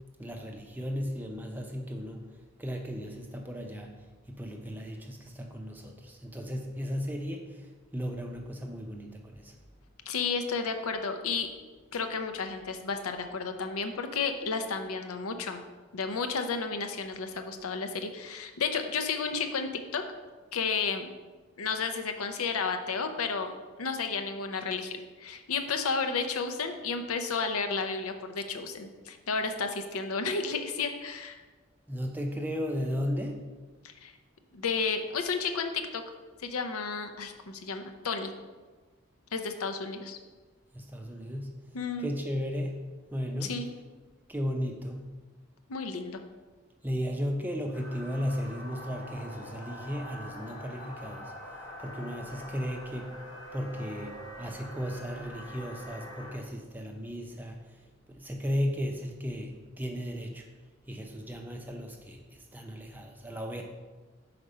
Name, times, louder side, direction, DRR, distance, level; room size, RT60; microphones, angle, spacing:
voice 1, 0.2-2.2 2.6-4.0 4.3-9.5 31.9-33.4 40.7-41.6 42.0-42.8 43.1-43.6 44.3-45.1 46.8-51.3 51.8-53.1 53.5-57.8 58.1-60.5 60.9-63.6, equal, 10° right, 2 dB, 0.5 m, -35 dB
voice 2, 10.1-11.5 11.9-15.6 15.9-20.0 20.5-21.1 21.6-23.5 23.8-31.4 33.8-34.1 34.5-36.0 36.4-38.3 39.3-40.2 41.7-42.1 43.4-43.7 45.7-46.2, left 5 dB, 90° left, 7 dB, 0.6 m, -32 dB
sound 1, 47.7-56.4, equal, 60° left, 0.9 m, -44 dB
5.0 x 4.3 x 5.5 m, 1.3 s
head